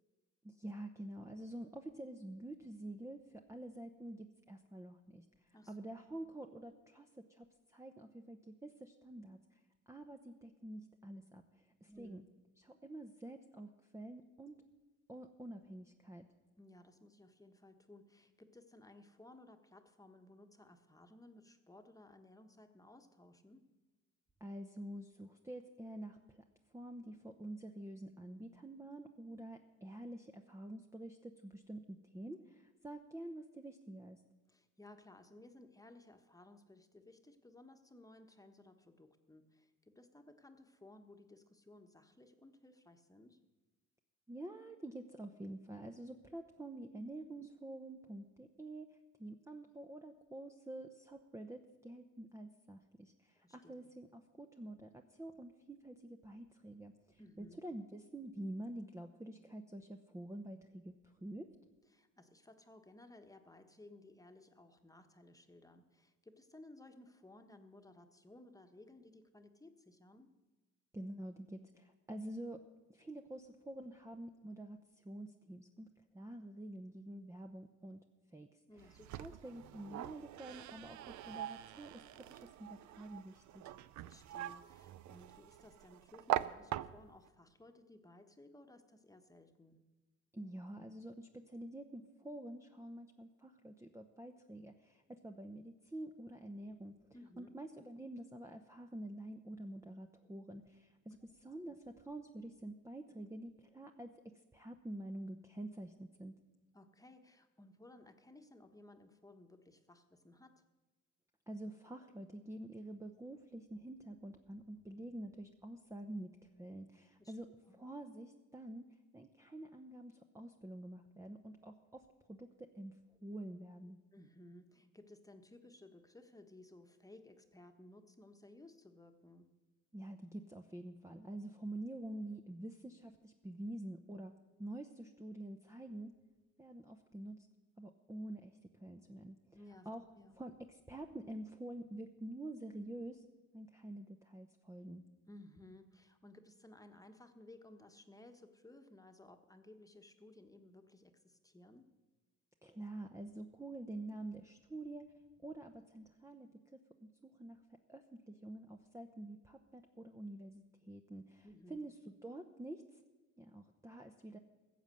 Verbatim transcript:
Ja, genau. Also so ein offizielles Gütesiegel für alle Seiten gibt's erstmal noch nicht. Ach Aber so. der Honecode oder Trusted Shops zeigen auf jeden Fall gewisse Standards, aber sie decken nicht alles ab. Deswegen Hm. schau immer selbst auf Quellen und U Unabhängigkeit. Ja, das muss ich auf jeden Fall tun. Gibt es denn eigentlich Foren oder Plattformen, wo Nutzer Erfahrungen mit Sport- oder Ernährungsseiten austauschen? Also suchst du jetzt eher nach Plattformen, die vor unseriösen Anbietern waren oder ehrliche Erfahrungsberichte zu bestimmten Themen? Sag gern, was dir wichtiger ist. Ja, klar, also mir sind ehrliche Erfahrungsberichte wichtig, besonders zu neuen Trends oder Produkten. Gibt es da bekannte Foren, wo die Diskussionen sachlich und hilfreich sind? Ja, die gibt's auf jeden Fall. Also so Plattformen wie ernährungsforum punkt de, Team Andro oder große Subreddits gelten als sachlich. Achte Verstehe. deswegen auf gute Moderation und vielfältige Beiträge. Willst du Mhm. denn wissen, wie man die Glaubwürdigkeit solcher Forenbeiträge prüft? Also ich vertraue generell eher Beiträgen, die ehrlich auch Nachteile schildern. Gibt es denn in solchen Foren dann Moderation oder Regeln, die die Qualität sichern? Genau, die gibt's. Also so viele große Foren haben Moderationsteams und klare Regeln gegen Werbung und Fakes. Ja, super. Beiträge vermeiden werden, aber auch auf Moderation ist kritisches Hinterfragen wichtig. Verstehe. Und wie ist das denn? Prüfen in solchen Foren auch Fachleute die Beiträge oder ist das eher selten? Ja, also so in spezialisierten Foren schauen manchmal Fachleute über Beiträge, etwa bei Medizin oder Ernährung. Und Mhm. meist übernehmen das aber erfahrene Laien oder Moderatoren. Also besonders vertrauenswürdig sind Beiträge, die klar als Expertenmeinung gekennzeichnet sind. Okay. Und woran erkenne ich denn, ob jemand im Forum wirklich Fachwissen hat? Also Fachleute geben ihre beruflichen Hintergrund an und belegen natürlich Aussagen mit Quellen. Also Verstehe. Vorsicht dann, wenn keine Angaben zur Ausbildung gemacht werden und auch oft Produkte empfohlen werden. Mhm. Gibt es denn typische Begriffe, die so Fake-Experten nutzen, um seriös zu wirken? Ja, die gibt's auf jeden Fall. Also Formulierungen wie wissenschaftlich bewiesen oder neueste Studien zeigen, werden oft genutzt, aber ohne echte Quellen zu nennen. Ja, Auch verstehe. von Experten empfohlen wirkt nur seriös, wenn keine Details folgen. Mhm. Und gibt es denn einen einfachen Weg, um das schnell zu prüfen, also ob angebliche Studien eben wirklich existieren? Klar, also google den Namen der Studie oder aber zentrale Begriffe und suche nach Veröffentlichungen auf Seiten wie PubMed oder Universitäten. Mhm. Findest du dort nichts? Ja, auch da ist wieder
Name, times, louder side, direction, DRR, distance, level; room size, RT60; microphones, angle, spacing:
voice 1, 0.4-9.6 9.9-12.2 12.7-14.6 15.1-16.3 24.4-26.4 26.7-34.2 44.3-61.5 70.9-72.6 72.9-75.9 76.1-78.0 78.3-78.5 79.2-83.7 90.3-97.0 97.4-104.1 104.5-106.3 111.5-117.5 117.8-124.0 129.9-134.3 134.6-136.1 136.6-137.4 137.8-138.5 138.8-139.4 139.9-140.0 140.4-143.2 143.5-145.0 152.6-155.1 155.4-157.6 157.9-163.0 163.4-164.4, right 1 dB, 10° right, 4 dB, 0.8 m, -48 dB
voice 2, 11.9-12.2 16.6-23.6 34.5-43.4 53.4-53.9 57.2-57.6 61.9-70.3 78.7-79.3 84.0-89.8 97.1-97.5 101.3-101.4 106.7-110.6 117.2-117.3 117.7-117.8 124.1-129.5 139.5-140.4 145.3-151.9 161.4-161.8, left 1 dB, 10° left, 6 dB, 1.3 m, -59 dB
sound 1, 78.8-87.3, right 13 dB, 70° right, 0.6 m, -43 dB
15.5 x 7.2 x 7.7 m, 1.2 s
cardioid pair, 85°, 31 cm